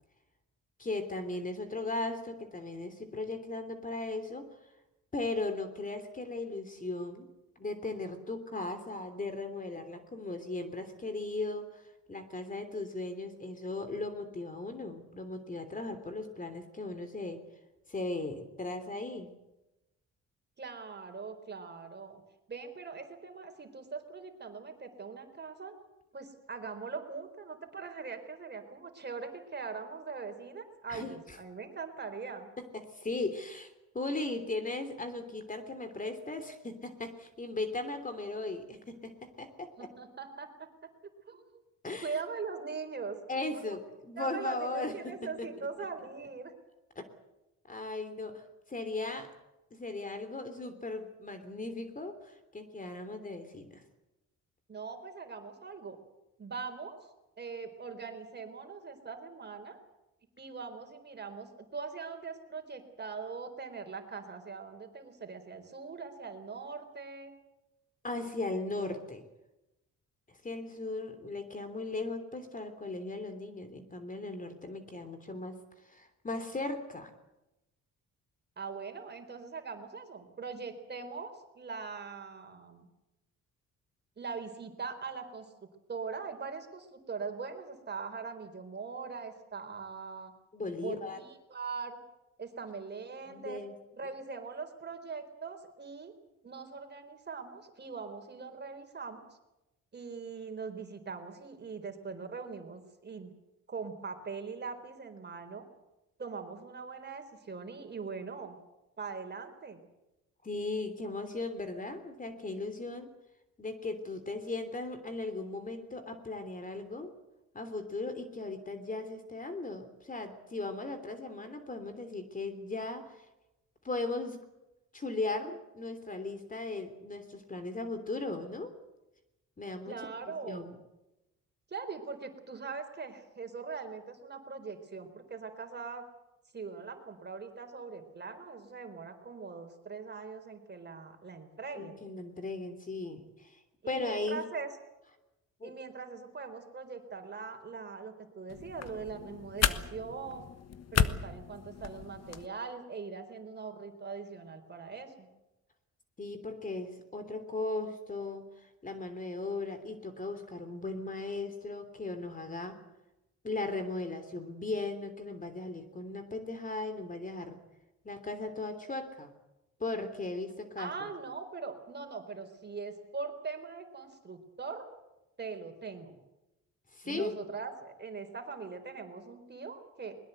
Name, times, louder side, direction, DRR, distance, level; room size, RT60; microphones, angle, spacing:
voice 1, 0.8-4.6 5.1-7.3 7.6-11.8 12.1-17.4 17.9-19.3 30.9-31.4 32.7-39.9 41.8-42.1 43.3-44.9 45.4-45.7 47.0-47.1 47.7-49.3 49.7-53.8 68.0-69.2 70.3-75.6 75.9-77.1 90.5-91.2 93.3-93.8 110.4-113.1 113.6-117.1 117.5-123.2 123.8-124.4 124.9-128.7 129.6-129.9 130.4-130.7 141.8-143.6 143.9-144.4 145.6-145.7 156.2-162.8 163.4-167.6 168.0-169.3 169.8-171.1 176.9-177.3, left 2 dB, 25° left, 10 dB, 3.2 m, -37 dB
voice 2, 20.6-22.2 22.5-25.7 26.1-32.5 39.8-40.9 41.3-41.6 42.0-43.2 43.5-43.6 44.2-46.5 54.7-56.0 56.4-57.0 57.4-59.8 60.4-67.3 78.6-82.9 84.2-85.5 85.9-90.3 90.8-92.0 92.4-93.6 94.0-96.1 96.4-99.2 99.9-103.3 103.7-105.7 106.2-108.6 109.0-109.8 129.9-130.7 131.7-136.1 136.5-142.0 143.8-144.7 145.6-150.5 150.9-155.3 170.8-174.9 175.4-176.2 177.0-180.1, right 5 dB, 35° right, 6 dB, 4.3 m, -41 dB
sound 1, 148.5-152.5, left 8 dB, 55° left, 1.4 m, -33 dB
21.5 x 21.0 x 8.2 m, 0.95 s
cardioid pair, 90°, 30 cm